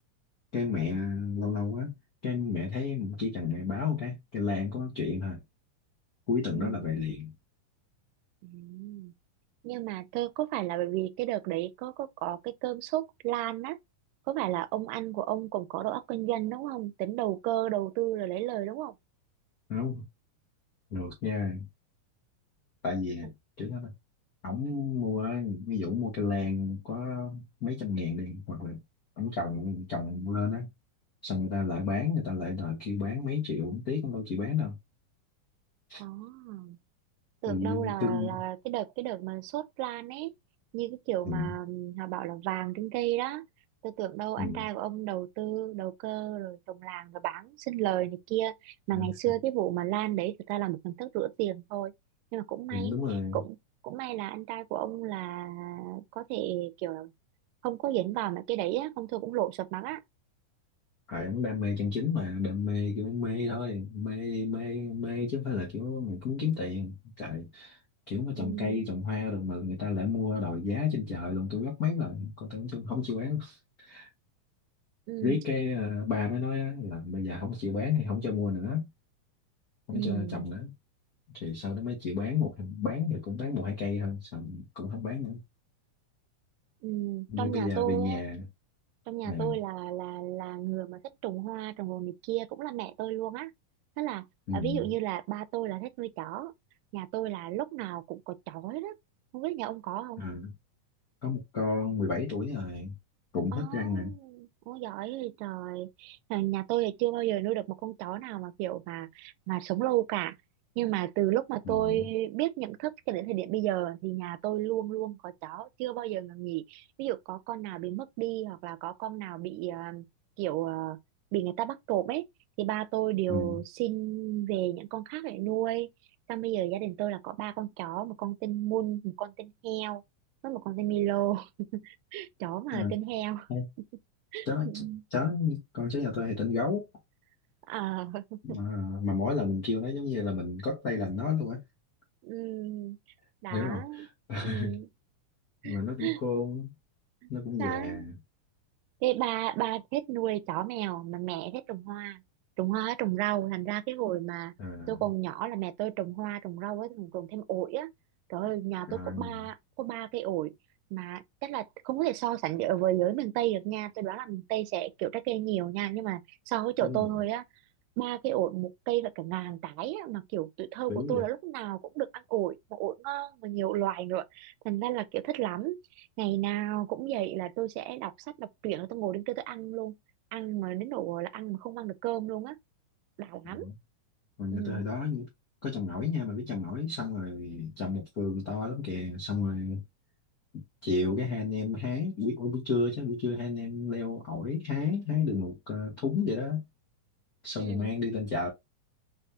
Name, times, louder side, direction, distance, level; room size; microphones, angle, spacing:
voice 1, 0.5-1.9 2.2-5.4 6.3-7.3 19.7-20.1 20.9-21.7 22.8-23.3 23.6-23.9 24.4-28.8 29.2-30.7 31.2-34.8 35.9-36.0 37.5-38.4 41.2-41.5 44.4-44.7 48.9-49.1 52.7-53.4 61.1-67.8 68.1-74.1 75.2-78.9 79.9-80.7 81.3-85.4 87.3-88.4 89.2-89.5 94.5-94.9 100.2-100.5 101.2-102.9 103.3-104.1 111.7-112.0 123.3-123.6 132.7-132.9 133.5-133.7 134.4-134.8 135.1-136.9 138.4-141.6 143.5-144.7 145.6-146.7 147.3-148.1 154.6-155.0 158.9-159.4 166.8-167.2 170.9-171.2 183.4-183.8 184.4-185.3 185.6-189.8 190.5-196.6 197.4-198.5, left 5 dB, 85° left, 0.8 m, -32 dB
voice 2, 6.5-6.9 8.4-9.1 9.6-13.8 14.3-18.9 36.0-36.8 37.4-40.3 40.7-43.5 43.8-51.9 52.3-53.0 53.3-53.6 53.8-57.1 57.6-60.0 68.4-68.9 75.1-75.4 79.9-80.5 86.8-88.2 89.1-93.5 94.0-94.2 94.5-96.5 96.9-99.0 99.3-100.2 103.5-110.4 110.8-120.1 120.4-121.0 121.3-122.3 122.6-125.9 126.3-130.0 130.4-133.5 134.3-135.0 137.7-138.6 142.2-143.0 143.4-144.1 144.4-144.9 145.6-146.2 147.6-148.0 149.0-152.2 152.6-154.5 154.9-157.9 158.3-160.5 160.9-167.4 168.0-179.9 180.3-182.6 183.2-183.7 184.5-184.8 197.6-197.9, right 15 dB, 90° right, 2.2 m, -33 dB
5.3 x 3.5 x 2.7 m
omnidirectional pair, 3.8 m